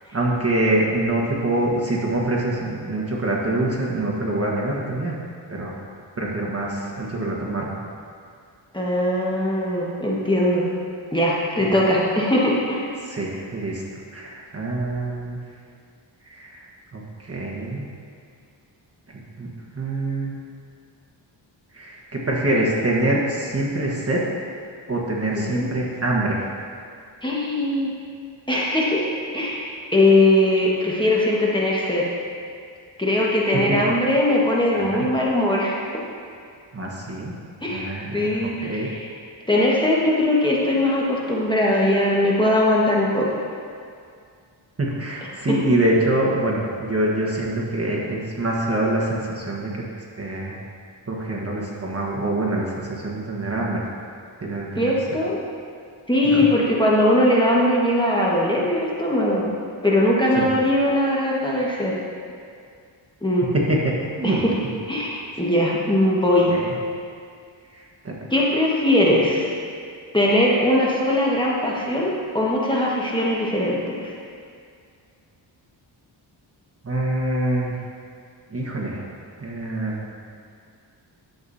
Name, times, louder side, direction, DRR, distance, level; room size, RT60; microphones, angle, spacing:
voice 1, 0.1-5.1 5.5-5.7 6.2-7.8 11.6-11.7 13.0-13.8 14.1-15.4 16.3-16.6 16.9-17.9 19.4-19.5 19.7-20.4 21.7-24.2 24.9-26.5 33.5-33.8 34.9-35.1 36.7-37.3 37.7-38.9 44.8-50.5 51.1-53.8 54.4-54.9 56.2-56.5 60.4-60.5 63.4-64.4 66.5-66.7 67.7-68.1 76.8-77.8 78.5-79.0 79.4-80.0, right 1 dB, 30° right, -3 dB, 1.3 m, -25 dB
voice 2, 8.7-10.7 11.1-12.9 25.3-25.7 27.2-27.9 28.5-32.1 33.0-35.9 37.6-37.9 38.1-39.1 39.5-43.4 45.5-45.6 54.8-55.4 56.1-59.5 59.8-61.9 63.2-63.5 64.2-64.5 64.9-66.6 68.3-69.5 70.1-74.1, left 1 dB, 10° left, -5 dB, 1.5 m, -20 dB
12.0 x 7.8 x 2.8 m, 2.2 s
cardioid pair, 90°, 46 cm